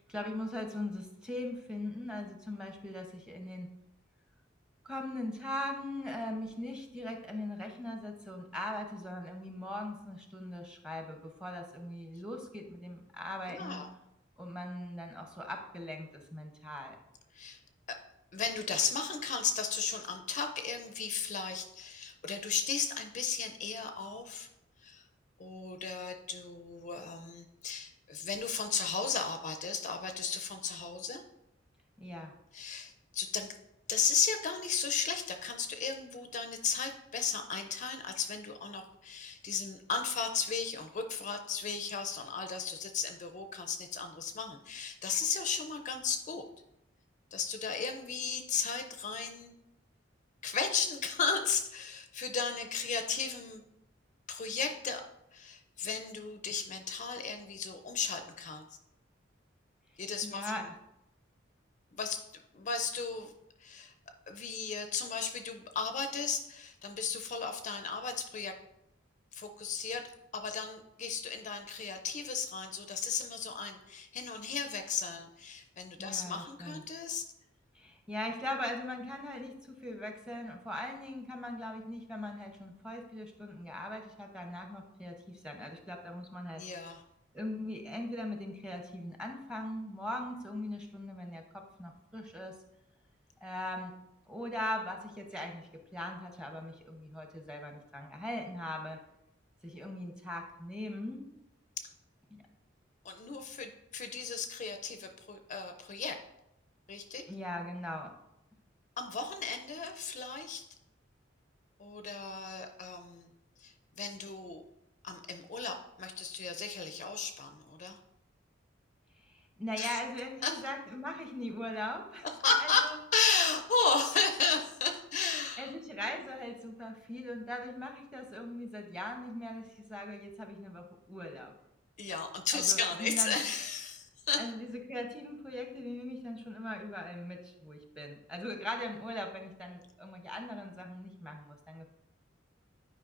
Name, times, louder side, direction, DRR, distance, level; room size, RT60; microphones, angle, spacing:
voice 1, 0.0-3.7 4.8-13.8 14.4-17.0 32.0-32.3 60.2-60.7 76.0-76.8 77.7-86.6 87.3-92.5 93.4-93.9 94.3-99.0 99.6-101.2 102.3-102.4 107.3-108.1 119.3-122.3 122.6-123.0 125.6-131.5 132.5-133.4 134.4-141.9, left 1 dB, 5° right, 2 dB, 0.7 m, -40 dB
voice 2, 13.5-13.9 17.4-17.6 17.9-18.0 18.3-24.5 24.8-25.0 25.4-31.2 32.5-33.6 33.9-46.4 47.3-49.6 50.4-53.6 54.3-55.0 55.3-58.7 60.0-60.7 62.0-63.3 63.6-63.9 64.3-68.5 69.3-77.2 86.6-87.0 101.8-101.9 103.0-106.2 106.9-107.3 109.0-110.6 111.8-113.3 113.6-114.6 115.0-118.0 119.8-120.0 120.4-120.6 122.2-125.7 132.0-134.5, left 5 dB, 40° left, 6 dB, 0.4 m, -34 dB
9.5 x 4.9 x 2.5 m, 0.85 s
head